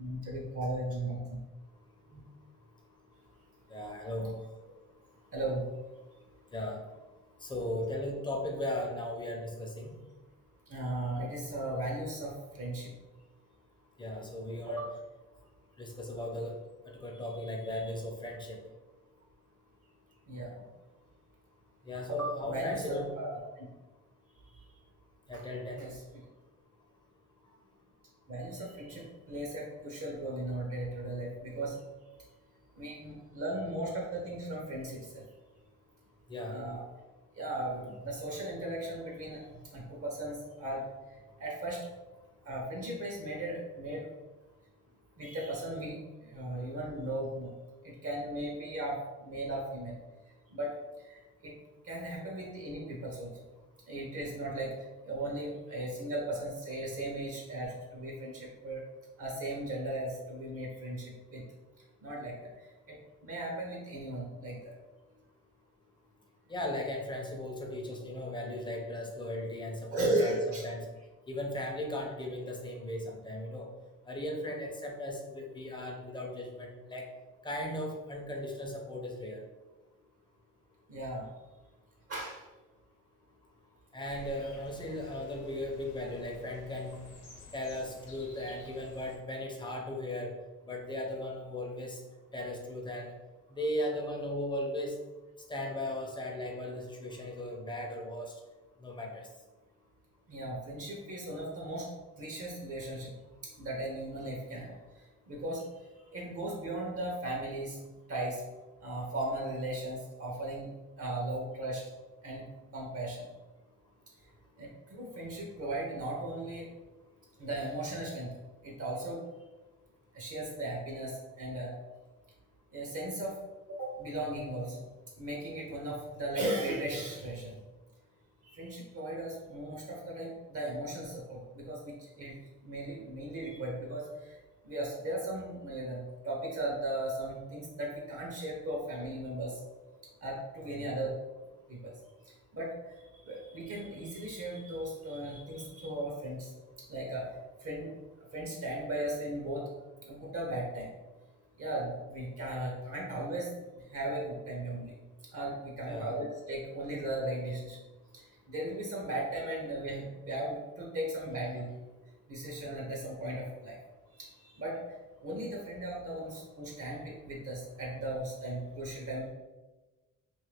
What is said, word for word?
Jadi kalian cuma Yeah, hello. hello. Yeah. So tell the topic where now we are discussing. Uh, it is uh, values of friendship. Yeah. So we are discuss about the particular topic like values of friendship. Yeah, Yeah. So how values friendship? of uh, Yeah. Tell tell. yes, values of friendship plays a crucial role in our day-to-day life because we learn most of the things from friends itself. Yeah. Uh, yeah, the social interaction between uh, two persons are at first uh, friendship is made made with a person we uh, even know. It can maybe a male or female, but it can happen with any people also. It is not like only a single person say same age as to be friendship or a same gender as to be made friendship with. Not like that. It may happen with anyone like that. Yeah. Like and friendship also teaches you know values like trust, loyalty, and support. And sometimes even family can't give in the same way. Sometimes you know a real friend accept us with we are without judgment. Like kind of unconditional support is rare. Yeah, And uh, honestly, the another big, big value, like friend can tell us truth, and even but when it's hard to hear, but they are the one who always tell us truth, and they are the one who always stand by our side, like whether the situation is going bad or worst, no matters. yeah. Friendship is one of the most precious relationship that a human life can have because it goes beyond the family's ties, uh, formal relations, offering uh, love, trust, and compassion. A true friendship provides not only the emotional strength, it also shares the happiness and uh, a sense of belonging also, making it one of the like, greatest treasure. Friendship provides us most of the time the emotional support because which it mainly mainly required because we are there are some uh, topics are the some things that we can't share to our family members or to any other people, but we can easily share those uh, things to our friends, like a friend friends stand by us in both good or bad time. Yeah, we can, can't always have a good time only, or we can't Yeah, always take only the right decision. There will be some bad time and we have, we have to take some bad decision at some point of life, but only the friend are the ones who stand with with us at those time crucial time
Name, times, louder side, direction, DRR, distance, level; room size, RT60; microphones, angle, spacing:
voice 1, 0.0-1.4 2.1-2.2 4.2-4.3 5.3-5.6 10.7-12.9 14.7-14.9 20.3-20.7 22.1-23.7 25.3-25.4 25.8-26.0 28.3-31.8 32.8-35.2 36.5-36.8 37.3-39.4 39.7-40.8 41.1-41.8 42.4-44.1 45.2-47.5 47.8-49.9 50.5-50.8 51.0-51.5 51.8-53.4 53.9-54.7 55.0-58.8 59.2-61.4 62.0-63.0 63.2-64.8 69.9-70.6 80.9-81.3 82.1-82.5 100.3-101.9 102.2-103.1 103.6-107.8 108.1-108.4 108.8-110.7 111.0-111.8 112.2-112.5 112.7-113.3 114.6-116.7 117.4-118.3 118.6-119.2 120.1-121.7 122.7-123.3 123.7-124.8 125.2-127.6 128.4-132.3 132.6-134.4 134.6-139.6 140.2-141.1 141.7-141.9 142.5-146.5 146.9-147.3 147.6-147.9 148.3-149.7 150.0-150.9 151.6-153.5 153.9-154.9 155.3-157.8 158.1-161.7 162.3-163.8 164.2-164.8 165.2-169.3, right 1 dB, 50° right, -1 dB, 0.8 m, -37 dB
voice 2, 3.7-4.4 6.5-6.8 7.4-10.0 14.0-14.8 15.8-16.5 16.8-18.6 21.9-23.2 25.3-25.9 36.3-36.6 66.5-70.4 70.6-70.9 71.3-73.7 74.1-77.1 77.4-79.4 83.9-87.0 87.5-90.4 90.7-92.0 92.3-93.1 93.5-94.9 95.5-98.3 98.8-99.3 133.5-133.6 140.7-140.8 155.8-156.2, left 1 dB, 15° left, 1 dB, 0.6 m, -37 dB
sound 1, 84.0-89.2, left 2 dB, 90° left, 0.8 m, -52 dB
2.6 x 2.6 x 3.3 m, 1.2 s
cardioid pair, 90°, 30 cm